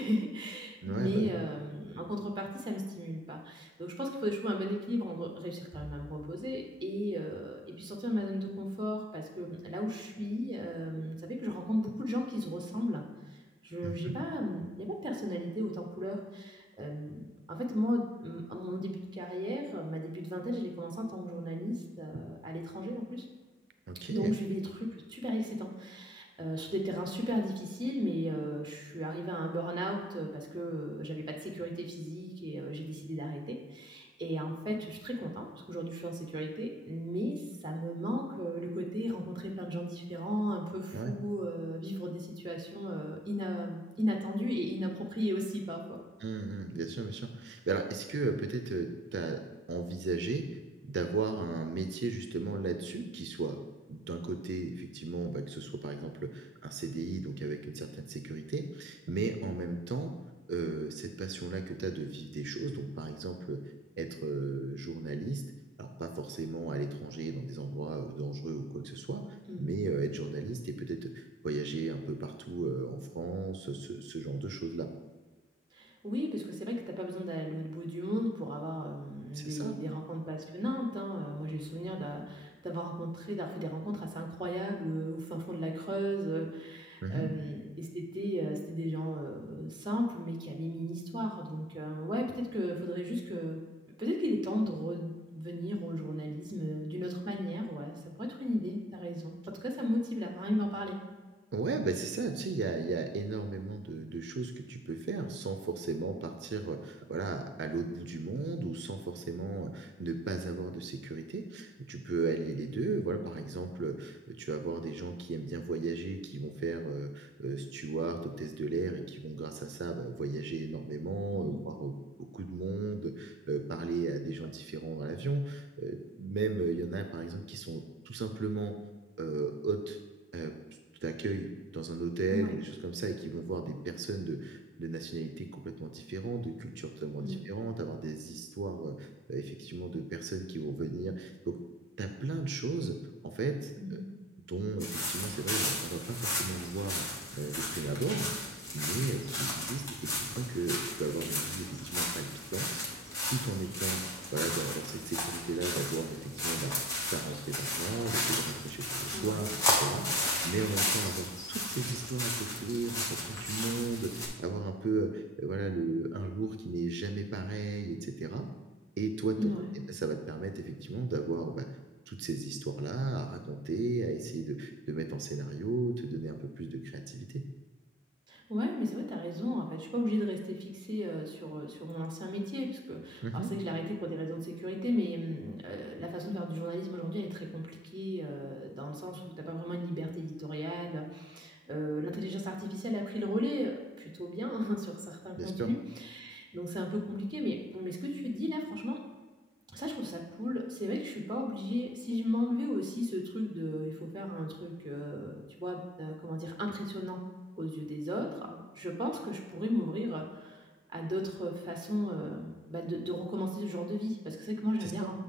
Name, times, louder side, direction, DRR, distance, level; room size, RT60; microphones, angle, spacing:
voice 1, 0.0-13.0 13.6-23.2 24.0-46.0 69.5-69.7 75.7-93.6 94.0-99.3 99.6-101.0 121.3-121.6 132.3-132.5 137.2-137.4 143.8-144.1 159.1-159.4 169.4-169.7 178.3-187.6 187.9-199.0 199.7-207.2 207.6-215.1, equal, 25° right, 2 dB, 0.8 m, -35 dB
voice 2, 0.8-1.4 13.8-14.1 23.9-24.3 40.9-41.1 46.2-49.4 49.7-50.5 50.8-53.6 53.9-60.1 60.5-63.6 64.0-65.4 65.8-69.3 69.6-74.9 79.3-79.8 87.0-87.3 101.5-121.9 122.2-128.8 129.2-130.0 130.3-130.5 131.0-141.6 142.0-143.0 143.2-144.0 144.5-147.1 147.3-148.5 148.7-154.0 154.3-156.8 157.1-168.5 169.0-171.7 172.1-177.5 183.2-183.5 195.4-195.7 214.8-215.1, right 3 dB, 70° right, 7 dB, 0.4 m, -35 dB
sound 1, 144.8-164.3, left 1 dB, 20° left, 1.0 m, -35 dB
6.5 x 5.4 x 3.7 m, 1.3 s
head